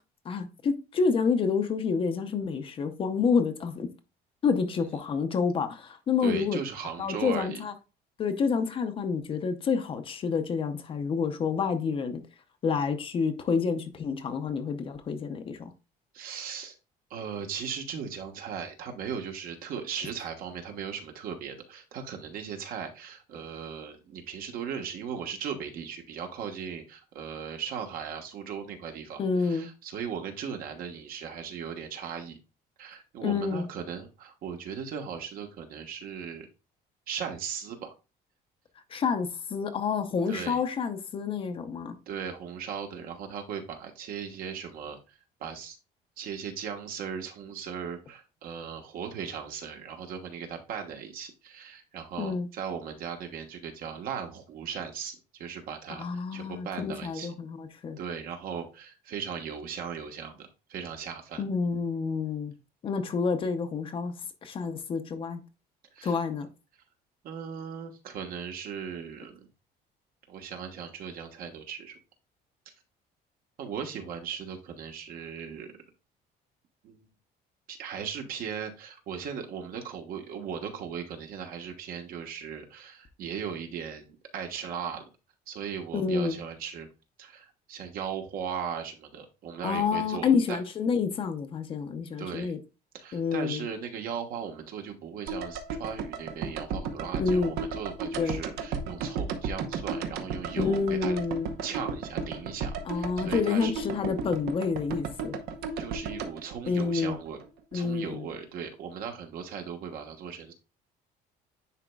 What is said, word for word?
啊，就浙江一直都说是有点像是美食荒漠的，呃，特地指杭州吧。那么如对，果就是杭到浙州而已。江菜，对，浙江菜的话，你觉得最好吃的浙江菜，如果说外地人来去推荐去品尝的话，你会比较推荐哪一种？呃，其实浙江菜它没有就是特食材方面它没有什么特别的，它可能那些菜，呃，你平时都认识，因为我是浙北地区，比较靠近呃上海啊、苏州那块地方，嗯所以我跟浙南的饮食还是有点差异。我们呢，嗯，可能我觉得最好吃的可能是鳝丝吧，鳝丝哦，红烧对，鳝丝那一种吗？对，红烧的，然后他会把切一些什么，把丝切一些姜丝儿、葱丝儿，呃，火腿肠丝儿，然后最后你给它拌在一起，然后嗯在我们家那边这个叫烂糊鳝丝，就是把它全部啊，拌听起到一起，来就很好吃。对，然后非常油香油香的，非常下饭。嗯，那除了这个红烧丝鳝丝之外之外呢？嗯，可能是我想一想浙江菜都吃什么？那我喜欢吃的可能是。偏还是偏，我现在我们的口味，我的口味可能现在还是偏，就是也有一点爱吃辣的，所以我比较喜嗯，欢吃像腰花啊什么的，我们那儿也会哦，哎，做，你喜欢但吃内脏？我发现了，你喜欢吃对，内，但嗯是那个腰花我们做就不会像川渝那边一样放很多辣椒，我嗯，们做的话就是对，用葱姜蒜，然后用油给它嗯，呛一下淋一下，哦，就有点像所以它是吃它的本味的意思。就是一股葱油香嗯味儿，葱油味嗯儿。对，我们那很多菜都会把它做成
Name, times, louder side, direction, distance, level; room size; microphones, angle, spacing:
voice 1, 0.2-3.9 4.4-6.6 7.0-7.7 8.2-12.2 12.6-15.7 29.2-29.7 33.2-33.7 38.9-42.0 52.2-52.5 56.0-58.0 61.4-62.5 62.8-64.1 64.4-65.4 66.0-66.5 85.9-86.4 89.6-92.6 93.1-93.7 97.2-97.5 98.2-98.4 100.6-101.5 102.9-105.4 106.7-107.2 107.7-108.3, left 5 dB, 30° left, 0.7 m, -28 dB
voice 2, 6.2-7.6 16.1-16.7 17.1-32.4 32.8-36.5 37.1-37.9 40.3-40.6 42.1-45.8 46.2-57.3 58.0-61.4 65.9-66.2 67.2-69.5 70.3-72.0 73.6-75.7 76.8-77.1 77.7-85.0 85.5-86.9 87.2-90.6 92.2-92.5 92.9-101.2 101.6-103.7 105.8-107.4 107.7-110.5, right 7 dB, 60° right, 1.3 m, -38 dB
sound 1, 95.3-107.5 107.7-107.8, right 5 dB, 75° right, 0.9 m, -34 dB
10.0 x 4.1 x 2.3 m
cardioid pair, 170°, 17 cm